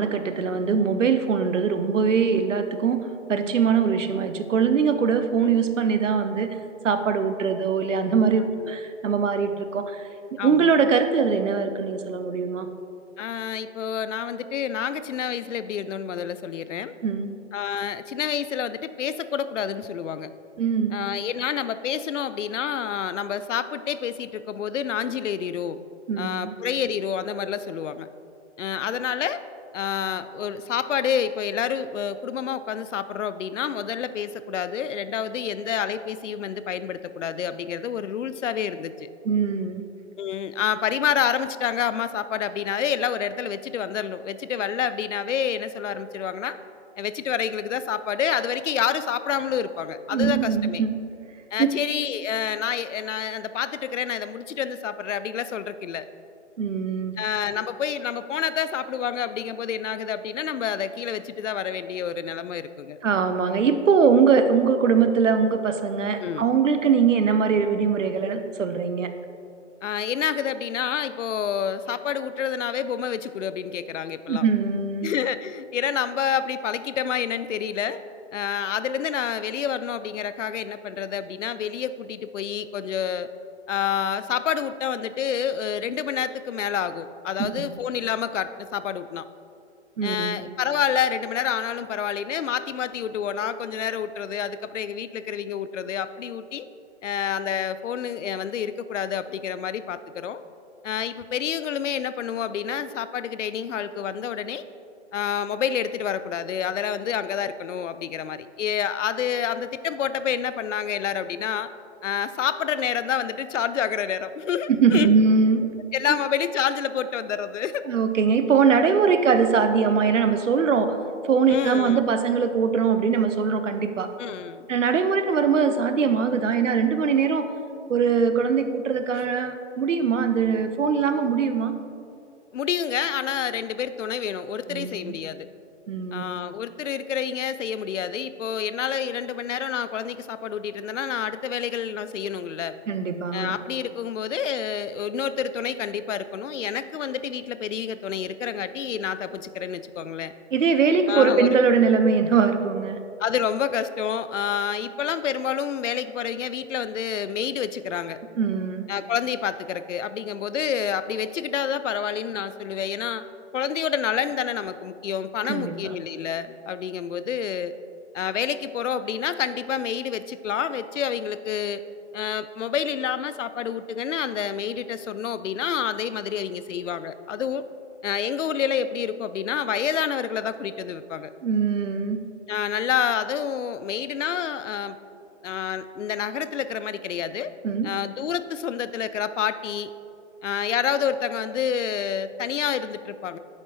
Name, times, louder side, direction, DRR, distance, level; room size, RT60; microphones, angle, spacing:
voice 1, 0.0-3.0 3.3-6.6 6.8-9.9 10.4-12.7 17.0-17.4 20.6-21.0 26.1-26.5 39.2-39.8 50.1-50.9 51.6-51.7 56.6-57.1 63.0-69.1 74.3-75.1 87.4-87.5 90.0-90.4 114.7-115.7 117.9-121.0 121.3-124.1 124.7-127.5 127.9-131.8 134.7-135.2 135.9-136.2 142.9-143.5 150.5-153.0 158.4-158.9 165.5-165.9 181.4-182.2 187.6-187.9, right 6 dB, 85° right, 9 dB, 0.7 m, -22 dB
voice 2, 10.4-10.8 13.2-16.9 17.5-20.3 20.9-25.8 26.2-28.1 28.6-29.4 29.7-39.1 40.2-46.6 47.0-50.8 51.5-56.1 57.2-63.0 66.2-66.5 69.8-74.5 75.0-78.0 78.3-83.3 83.7-89.3 90.0-96.7 97.0-100.4 100.8-104.6 105.1-111.7 112.0-115.1 115.9-117.8 121.5-122.0 124.2-124.6 132.5-135.5 136.1-142.8 143.3-150.3 151.1-151.6 153.2-158.2 158.9-163.2 163.5-167.7 168.1-171.8 172.1-177.6 178.0-181.3 182.5-185.0 185.4-187.5 187.8-189.9 190.4-193.4, left 8 dB, 80° left, 13 dB, 0.5 m, -28 dB
9.7 x 5.8 x 3.1 m, 2.6 s
figure-of-eight pair, 125°, 36 cm